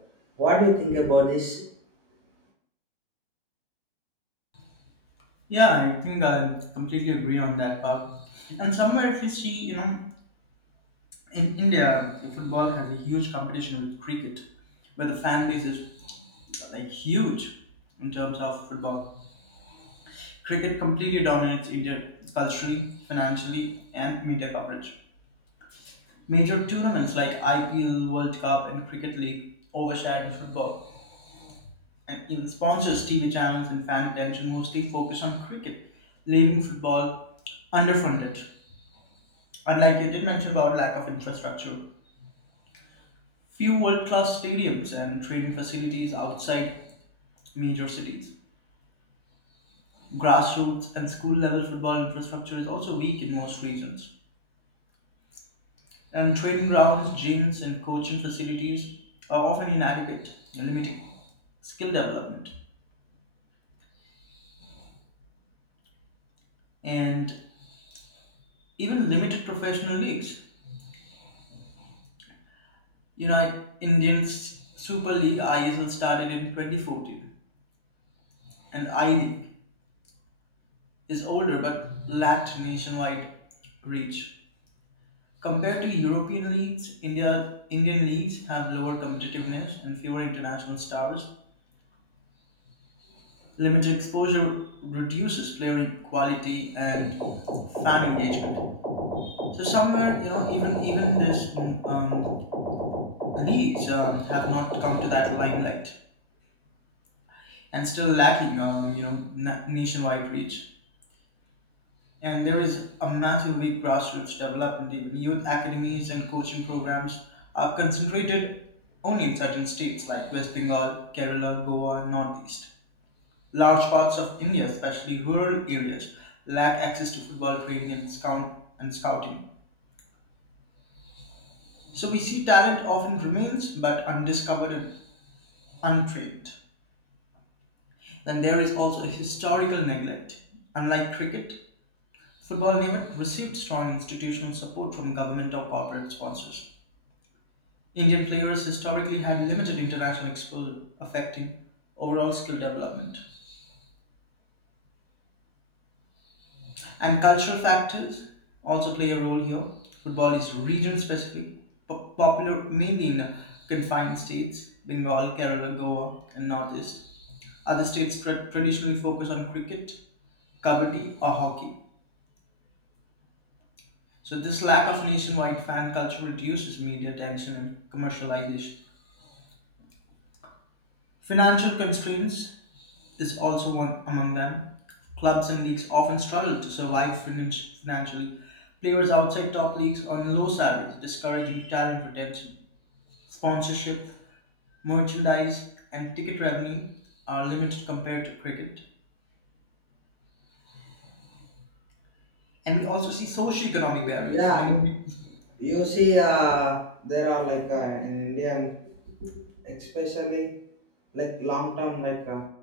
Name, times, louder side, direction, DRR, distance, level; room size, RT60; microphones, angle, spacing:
voice 1, 0.4-1.6 204.3-204.6 205.6-208.8 209.2-209.3 209.6-210.5 211.1-212.4, equal, 30° right, -2 dB, 1.0 m, -24 dB
voice 2, 5.5-10.0 11.3-14.3 15.0-17.5 18.0-19.0 19.6-24.9 25.7-25.9 26.3-29.4 29.7-31.6 32.1-35.7 36.3-37.1 37.7-38.4 39.7-41.8 42.2-42.3 43.6-46.8 47.6-48.3 50.0-54.1 56.1-59.0 59.3-61.2 61.6-62.4 64.7-64.8 66.8-67.4 67.9-68.0 68.8-70.4 70.6-71.9 73.2-77.3 78.7-79.4 81.1-83.3 83.8-84.3 85.4-91.3 93.6-98.5 99.2-102.4 103.4-105.9 107.3-110.6 112.2-118.5 119.0-122.6 123.5-128.5 128.8-129.4 131.1-131.3 131.8-135.0 135.8-136.5 138.0-140.2 140.7-141.6 142.4-146.6 147.9-151.5 152.0-153.6 156.6-158.2 158.6-159.7 160.0-161.5 161.9-169.8 170.6-171.7 174.2-178.7 181.3-182.5 182.8-182.9 183.2-184.6 185.2-192.5 193.4-194.1 194.8-195.6 195.9-196.8 197.3-198.7 202.7-205.3, left 2 dB, 80° left, 1 dB, 0.8 m, -26 dB
sound 1, 96.9-105.7, equal, 10° left, 0.8 m, -30 dB
2.3 x 2.3 x 2.3 m, 0.65 s
hypercardioid pair, 130°, 30 cm